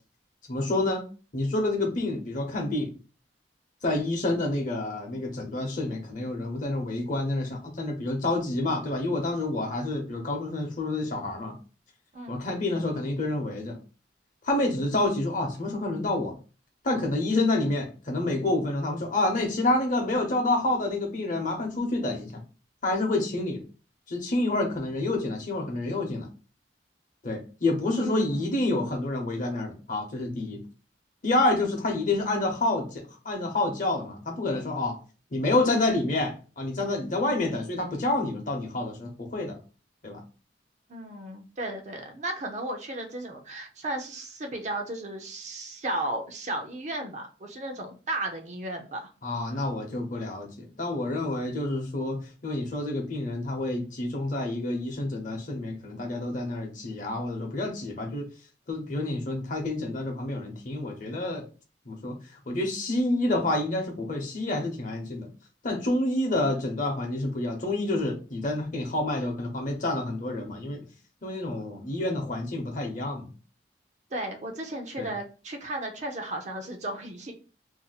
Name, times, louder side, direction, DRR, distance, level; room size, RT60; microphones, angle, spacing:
voice 1, 0.5-1.0 1.3-2.9 3.8-11.6 12.3-13.8 14.4-16.4 16.8-22.4 22.8-23.6 24.1-26.3 27.2-30.6 31.2-35.0 35.3-39.6 40.0-40.2 49.2-58.3 58.7-61.4 61.9-62.1 62.5-65.3 65.6-70.8 71.2-73.3 75.0-75.1, left 2 dB, 45° left, 2 dB, 0.8 m, -28 dB
voice 2, 12.1-12.5 28.0-28.5 40.9-49.1 74.1-77.3, right 1 dB, 40° right, 4 dB, 0.6 m, -34 dB
2.7 x 2.1 x 4.0 m, 0.35 s
head